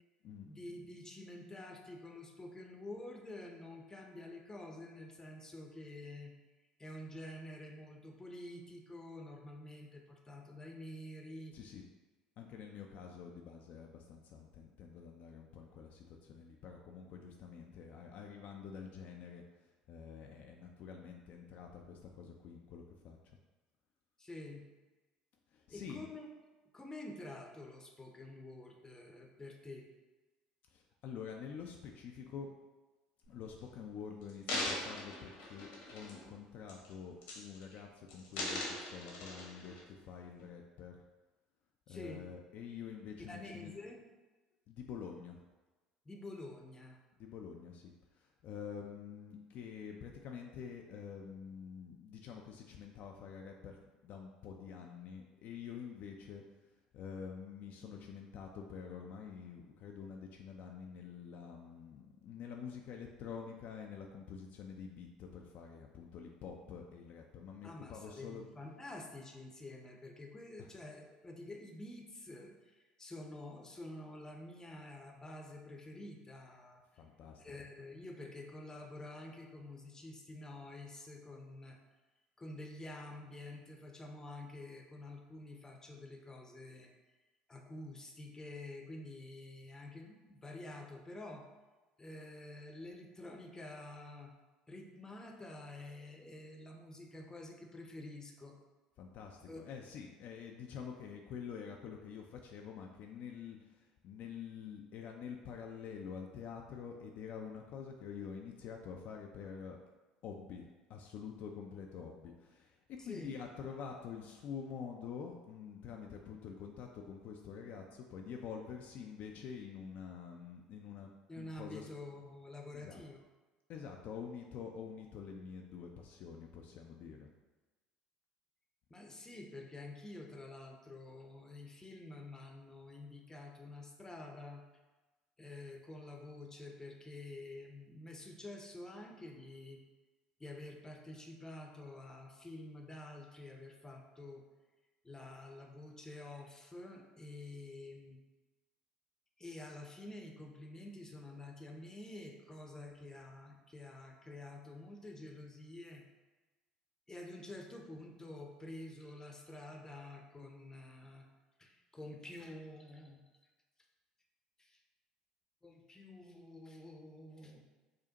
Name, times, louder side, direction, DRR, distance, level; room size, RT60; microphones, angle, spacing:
voice 1, 0.5-6.3 6.8-11.6 24.2-24.7 25.7-26.3 26.7-29.9 41.9-42.3 43.1-44.0 46.1-47.0 67.6-77.0 77.4-81.8 82.4-86.9 87.5-91.5 92.0-94.3 94.7-98.6 99.5-99.6 113.0-113.4 121.3-123.2 128.9-134.6 135.4-139.8 140.4-144.4 145.0-148.2 149.4-156.0 157.1-161.3 161.6-163.2 164.6-164.8 165.6-167.7, left 2 dB, 15° left, 1 dB, 0.6 m, -49 dB
voice 2, 11.5-11.8 12.4-19.4 19.9-23.4 25.5-26.0 30.7-32.5 33.3-41.0 41.9-43.8 44.7-45.4 47.2-56.4 56.9-68.5 70.6-70.7 77.0-77.4 99.0-109.8 110.2-121.9 122.7-123.0 123.7-127.3, left 7 dB, 55° left, 1 dB, 0.4 m, -47 dB
sound 1, 33.2-33.6 34.2-36.3 36.7-36.9 37.2-37.8 38.1-39.8 40.4-40.5, left 2 dB, 75° left, 1.0 m, -41 dB
4.9 x 2.1 x 2.8 m, 1.2 s
hypercardioid pair, 65°, 4 cm